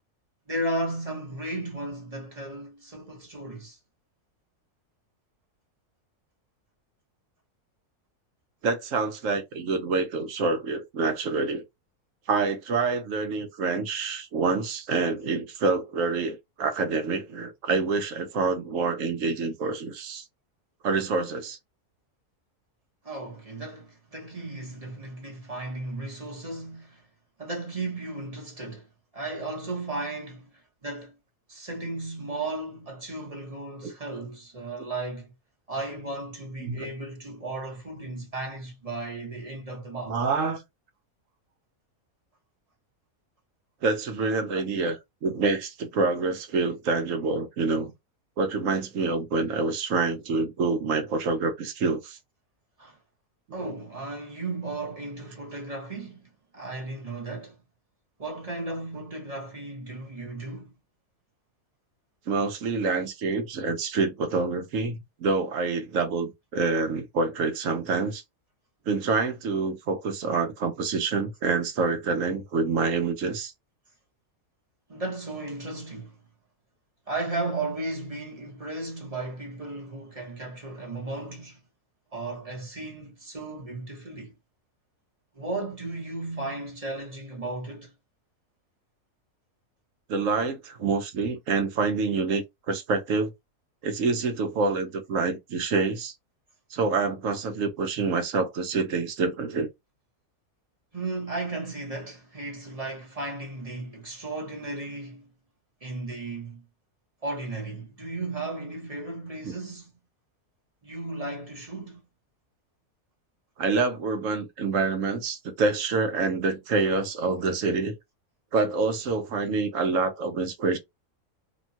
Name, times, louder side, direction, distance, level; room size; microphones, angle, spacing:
voice 1, 0.5-3.8 23.0-27.1 27.4-28.9 29.1-31.1 31.5-35.3 35.7-40.2 52.8-53.0 53.5-57.6 58.2-60.7 74.9-76.2 77.1-81.6 82.1-84.3 85.3-87.9 100.9-105.3 105.8-106.6 107.2-109.9 110.8-112.0, right 2 dB, 30° right, 0.9 m, -35 dB
voice 2, 8.6-11.6 12.3-20.2 20.8-21.6 33.8-33.9 36.6-36.9 40.1-40.6 43.8-47.9 48.4-52.2 62.3-68.2 68.9-73.5 90.1-93.3 93.8-96.1 96.7-99.7 109.5-109.6 113.6-118.0 118.5-120.8, right 4 dB, 65° right, 1.0 m, -27 dB
2.9 x 2.2 x 2.6 m
omnidirectional pair, 1.5 m